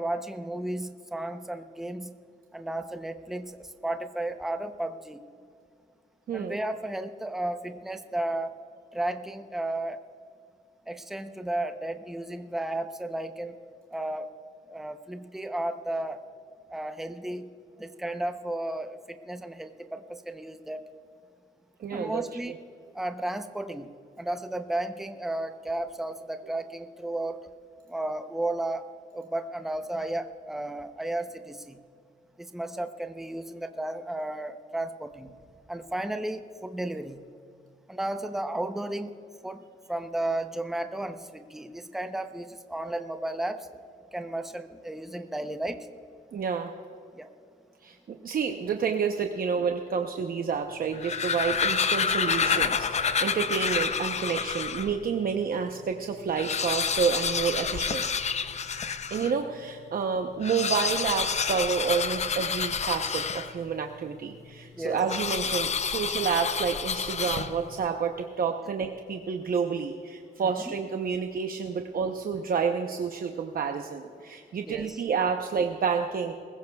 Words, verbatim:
watching movies, songs, and games, and also Netflix, Spotify, or a PUBG. And way Hmm. of health uh, fitness, the tracking uh, extends to the dead using the apps like in uh, uh, Flipty or the uh, healthy. This kind of uh, fitness and healthy purpose can use that, and Yeah, that's true. mostly uh, transporting and also the banking uh, cabs, also the tracking throughout uh, Ola, uh, but and also I R, uh, I R C T C. This must have can be used in the tran- uh, transporting, and finally food delivery, and also the outdooring food from the Zomato and Swiggy. This kind of uses online mobile apps can must uh, using daily, right? Yeah. Yeah. See, the thing is that, you know, when it comes to these apps, right, they provide instant solutions, entertainment, and connection, making many aspects of life faster and more efficient. And you know, uh, mobile apps cover almost every facet of human activity. So, as you Yes. mentioned, social apps like Instagram, WhatsApp, or TikTok connect people globally, fostering Mm-hmm. communication but also driving social comparison. Yes. Utility apps like banking,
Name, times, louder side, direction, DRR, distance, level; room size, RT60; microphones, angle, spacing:
voice 1, 0.0-2.1 2.5-5.2 6.3-8.5 8.9-10.0 10.9-13.5 13.9-14.3 14.7-16.2 16.7-17.5 17.8-20.8 21.9-22.6 22.9-23.9 24.2-27.4 27.9-28.9 29.1-31.8 32.4-35.3 35.7-37.2 37.9-39.1 39.4-39.6 39.9-43.7 44.1-45.9 47.1-47.3 64.8-65.0 74.6-75.0, right 1 dB, ahead, 7 dB, 0.7 m, -33 dB
voice 2, 6.3-6.6 21.8-22.2 46.3-46.7 47.8-58.1 59.1-76.3, right 6 dB, 50° right, 4 dB, 0.8 m, -29 dB
sound 1, 50.8-55.0 55.5-55.6 55.8-55.9 56.3-59.4 60.3-63.8 65.1-67.8, left 6 dB, 40° left, 0.6 m, -29 dB
21.0 x 15.0 x 2.3 m, 2.4 s
cardioid pair, 105°, 18 cm